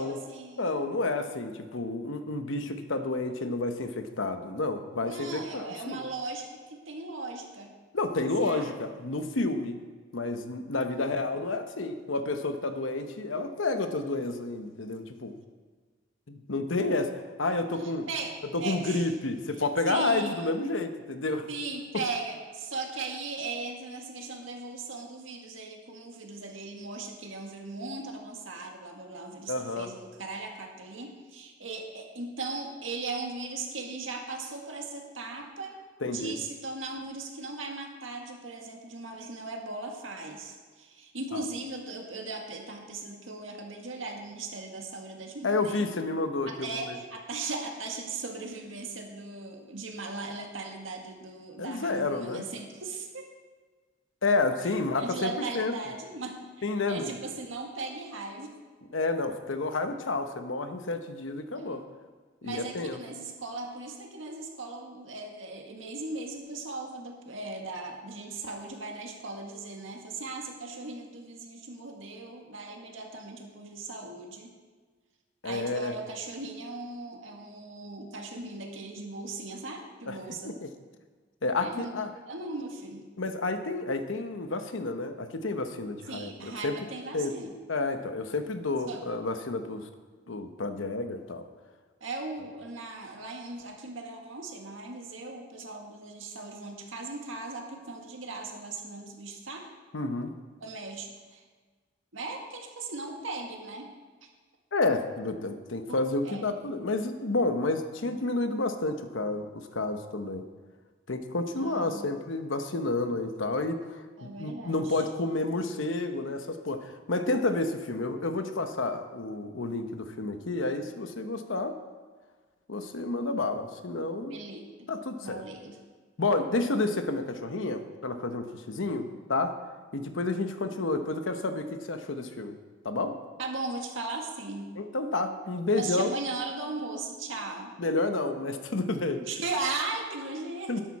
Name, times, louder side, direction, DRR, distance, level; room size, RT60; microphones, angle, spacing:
voice 1, 0.0-0.7 5.1-7.7 8.4-8.8 10.9-11.1 17.8-18.4 18.6-19.1 19.5-20.5 21.5-45.9 46.5-53.3 55.0-58.6 61.5-61.9 62.4-74.5 75.4-80.6 81.6-83.0 86.1-87.5 88.9-89.0 90.3-90.4 92.0-99.7 100.6-101.4 102.1-103.9 105.9-106.5 111.5-112.1 114.2-115.0 124.2-125.0 125.2-125.8 133.4-134.7 135.7-137.7 139.2-140.8, right 3 dB, 85° right, 2 dB, 1.8 m, -38 dB
voice 2, 0.6-6.0 7.9-9.8 10.1-15.3 16.3-17.1 17.4-18.1 18.5-21.5 29.5-29.9 36.0-36.3 41.3-41.4 45.4-47.0 51.6-52.4 54.2-55.7 56.6-57.1 58.9-61.8 62.4-63.0 75.4-75.9 80.1-80.2 80.4-80.7 81.4-82.1 83.2-86.3 86.6-86.7 87.1-87.3 87.7-89.9 90.3-91.5 99.9-100.3 104.7-110.5 111.1-121.8 122.7-124.3 124.9-125.4 126.2-129.5 129.9-132.6 132.8-133.2 134.8-136.2 137.8-139.2 140.7-140.8, left 2 dB, 80° left, 8 dB, 0.9 m, -30 dB
12.0 x 10.5 x 4.2 m, 1.4 s
head